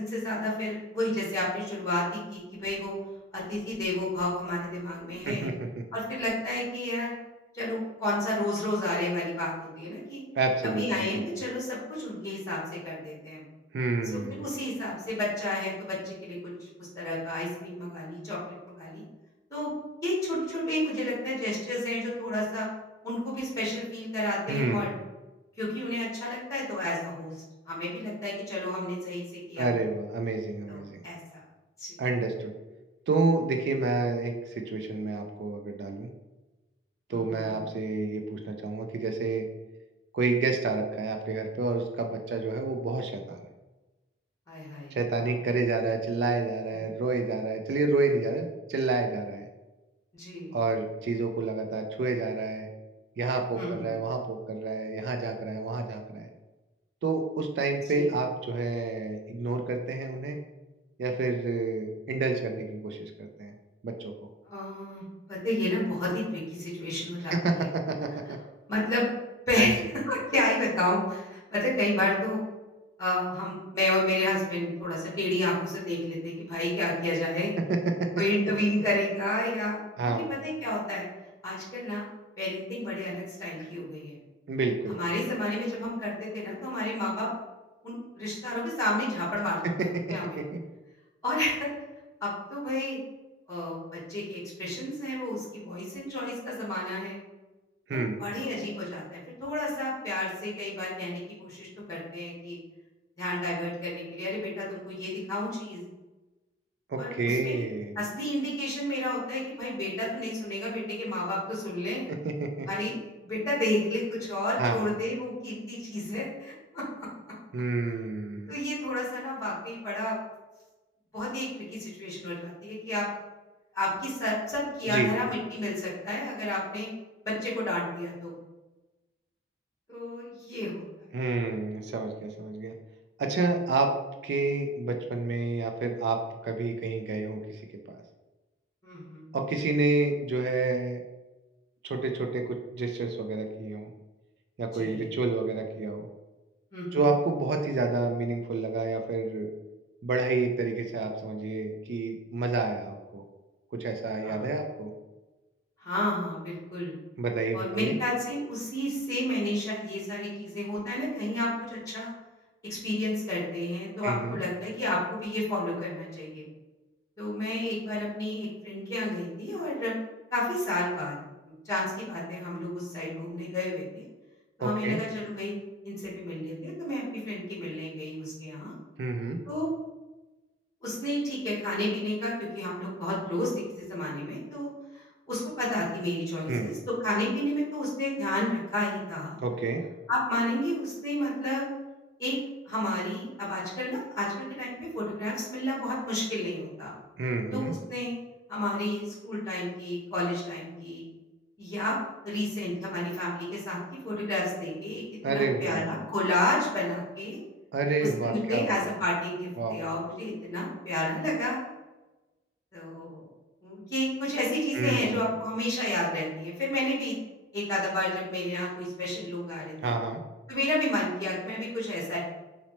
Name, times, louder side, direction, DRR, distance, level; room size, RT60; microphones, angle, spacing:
voice 1, 0.0-2.9 3.3-5.5 5.9-7.1 7.5-10.2 10.6-13.4 14.0-18.4 18.6-19.0 19.5-19.7 20.0-22.7 23.0-24.9 25.6-29.7 30.7-31.4 31.8-31.9 37.1-37.6 44.5-45.2 46.7-46.8 50.2-50.6 53.5-53.9 57.9-58.1 64.4-67.7 68.7-69.1 69.5-69.8 70.1-72.4 73.0-77.5 78.2-79.8 80.3-81.1 81.4-82.0 82.4-84.1 84.9-87.3 87.8-90.4 91.2-91.7 92.2-93.0 93.5-97.2 97.9-102.6 103.2-105.8 107.0-107.6 107.9-112.1 112.6-117.1 118.5-120.2 121.1-123.0 123.7-126.9 127.2-128.3 129.9-130.8 138.8-139.2 144.7-145.1 146.7-147.0 154.2-154.5 155.8-156.9 157.5-162.1 162.6-166.4 167.2-169.9 170.3-171.2 171.4-174.0 174.6-175.6 175.8-178.7 179.5-179.7 180.8-189.4 190.1-191.7 192.2-192.4 192.7-196.9 197.5-198.2 198.5-201.0 201.6-202.0 202.2-203.8 204.0-207.4 208.0-211.6 212.7-213.2 213.6-217.2 217.5-219.9 220.5-222.2, left 1 dB, 20° left, -6 dB, 1.0 m, -31 dB
voice 2, 10.3-10.8 11.1-11.2 13.7-14.4 24.5-24.8 29.6-31.0 32.0-32.5 33.1-36.1 37.1-39.5 40.1-43.4 44.9-49.5 50.5-52.7 53.2-56.3 57.0-60.4 61.0-63.5 63.8-64.1 67.3-68.4 69.6-69.7 78.0-78.1 80.0-80.2 84.5-85.0 90.3-90.4 97.9-98.2 106.9-108.0 112.2-112.7 114.6-114.8 117.5-118.5 124.8-125.1 131.1-132.7 133.2-133.9 134.2-137.4 137.9-138.0 139.3-141.0 141.8-142.4 142.7-143.9 144.6-146.1 146.9-149.5 150.0-153.2 153.7-154.9 157.2-158.0 164.0-164.4 174.6-175.0 179.0-179.4 186.5-186.7 189.4-189.8 197.2-197.7 205.2-205.8 207.7-208.8 209.6-209.8 214.7-215.2 219.8-220.2, right 3 dB, 65° right, 5 dB, 0.3 m, -29 dB
4.0 x 2.0 x 3.0 m, 1.1 s
head